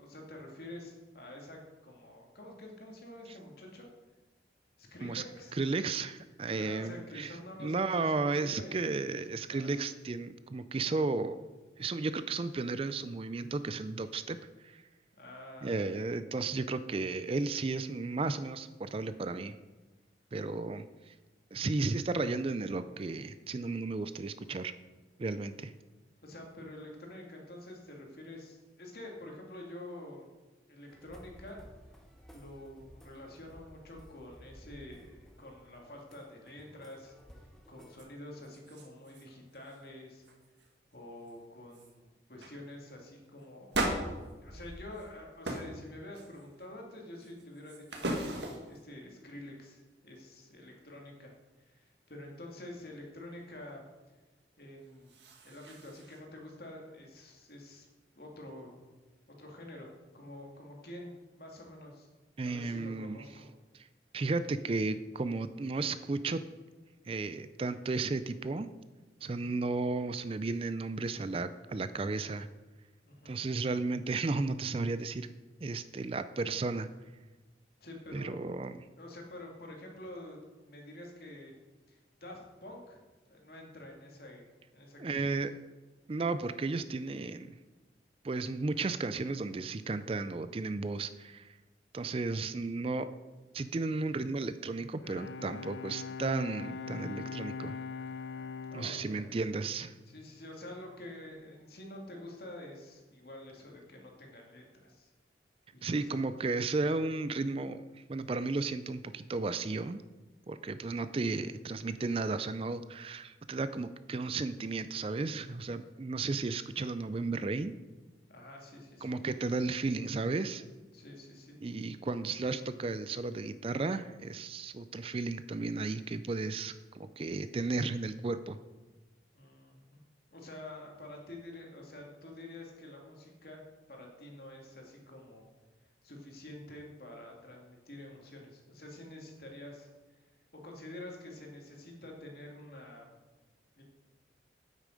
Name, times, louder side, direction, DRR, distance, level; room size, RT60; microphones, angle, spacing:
voice 1, 0.0-3.9 4.8-5.6 6.5-8.8 9.5-9.7 15.2-15.9 26.2-30.3 30.7-31.6 32.3-37.1 37.7-40.2 40.9-43.8 44.4-51.3 51.6-53.8 54.6-55.1 55.4-57.9 58.2-58.8 59.4-61.1 61.4-62.1 62.4-63.5 69.2-69.5 73.0-73.4 77.8-78.3 79.0-81.6 81.9-83.0 83.3-85.0 98.7-99.4 100.1-105.1 105.7-106.2 118.3-119.2 120.9-121.6 129.3-130.0 130.3-133.6 133.9-135.5 136.0-139.9 140.6-143.1 143.8-143.9, left 1 dB, 55° left, 0 dB, 2.2 m, -48 dB
voice 2, 5.5-11.4 11.8-14.4 14.6-14.8 15.6-19.5 20.3-21.1 21.5-24.8 25.2-25.7 62.4-63.2 64.1-66.4 67.1-68.7 69.2-72.5 73.3-75.3 75.6-76.9 78.1-78.9 85.0-85.5 86.1-87.5 88.2-91.5 91.9-93.1 93.5-97.8 98.7-99.9 105.8-110.0 110.5-117.7 119.0-120.6 121.6-128.6, right 3 dB, 30° right, 12 dB, 0.4 m, -34 dB
sound 1, 30.9-38.0, equal, ahead, 0.9 m, -56 dB
sound 2, 38.0-38.1 38.4-39.2 39.5-39.9 40.2-40.7 41.3-41.4 41.7-41.9 42.4-42.6 43.7-45.1 45.4-45.8 46.1-46.6 47.2-48.8 54.8-56.2, right 1 dB, 80° right, 1.7 m, -38 dB
Bowed string instrument, 94.9-100.6, left 5 dB, 85° left, 0.5 m, -42 dB
9.1 x 8.3 x 5.2 m, 1.2 s
head